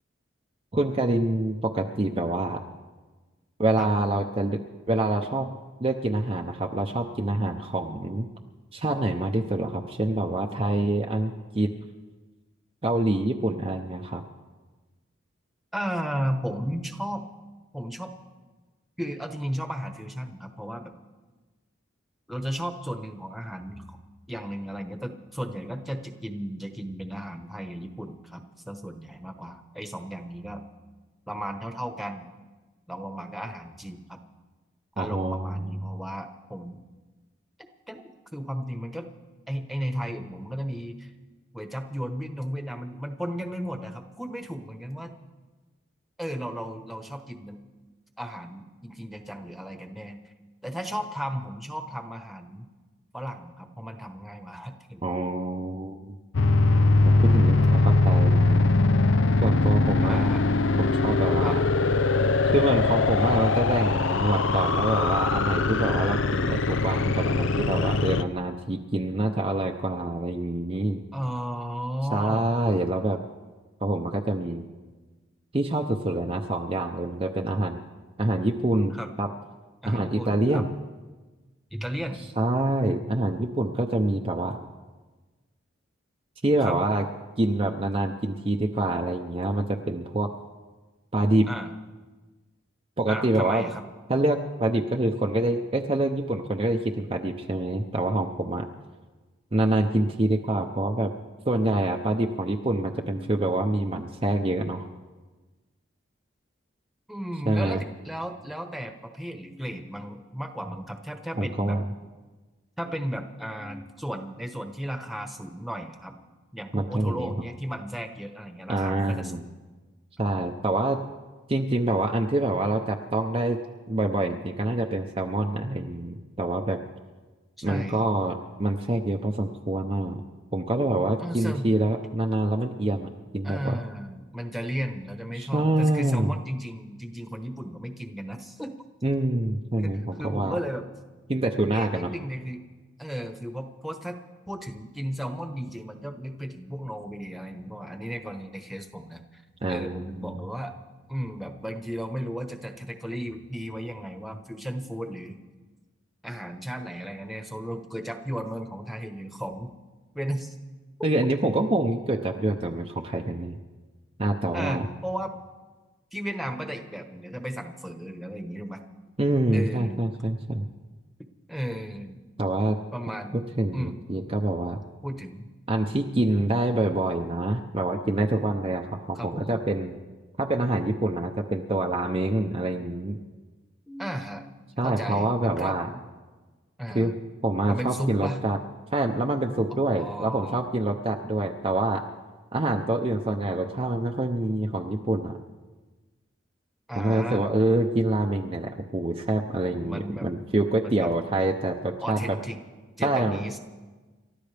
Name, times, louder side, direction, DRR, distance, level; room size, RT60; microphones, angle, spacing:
voice 1, 0.7-2.6 3.6-4.6 4.9-5.5 5.8-8.3 8.7-11.7 12.8-14.2 35.0-35.5 55.0-56.2 57.2-58.7 59.4-60.3 60.8-61.6 62.4-71.0 72.1-73.2 73.8-74.6 75.5-77.8 78.2-79.3 79.8-80.7 82.4-84.6 86.4-87.1 87.4-90.3 91.1-91.5 93.0-93.6 94.1-98.7 99.5-101.1 101.4-104.9 107.4-107.8 111.4-111.9 116.7-117.3 118.7-119.4 120.2-121.0 121.5-123.6 123.9-126.8 127.6-130.2 130.5-133.8 135.3-136.3 139.0-140.6 141.3-142.1 149.6-150.3 161.0-163.6 164.2-164.9 169.2-170.7 172.4-172.8 173.3-174.8 175.7-180.0 180.4-183.2 184.8-185.9 186.9-187.1 187.4-188.6 188.9-192.0 192.5-195.4 197.0-202.4 203.0-203.5, right 1 dB, 30° right, 2 dB, 0.6 m, -26 dB
voice 2, 15.7-17.2 17.7-18.1 19.0-20.9 22.3-24.0 24.3-30.6 31.3-32.3 32.9-34.2 35.0-36.8 37.9-38.0 38.3-39.1 39.5-41.1 41.5-45.1 46.2-47.6 48.2-50.2 50.6-52.7 53.1-55.1 60.1-60.4 61.4-61.5 71.1-72.5 78.9-79.1 79.8-80.6 81.7-82.3 82.9-83.0 86.6-86.8 91.5-91.7 93.1-93.8 103.1-103.8 107.1-111.8 112.8-116.1 116.5-119.4 127.6-128.0 131.2-131.7 133.4-138.7 139.8-139.9 140.2-140.9 141.7-142.6 143.0-144.2 144.5-149.4 149.7-150.8 151.1-155.4 156.2-159.7 160.1-160.6 164.5-165.3 166.1-168.8 169.5-170.0 171.5-172.2 172.9-173.4 173.7-174.0 175.0-175.5 179.1-179.5 183.9-186.0 186.8-187.1 187.7-188.4 190.0-190.6 196.9-197.4 199.8-200.3 200.8-201.1 202.0-202.6 203.0-203.6, equal, ahead, 4 dB, 1.1 m, -34 dB
sound 1, 56.3-68.2, left 3 dB, 75° left, 0.5 m, -21 dB
29.5 x 13.5 x 3.4 m, 1.3 s
head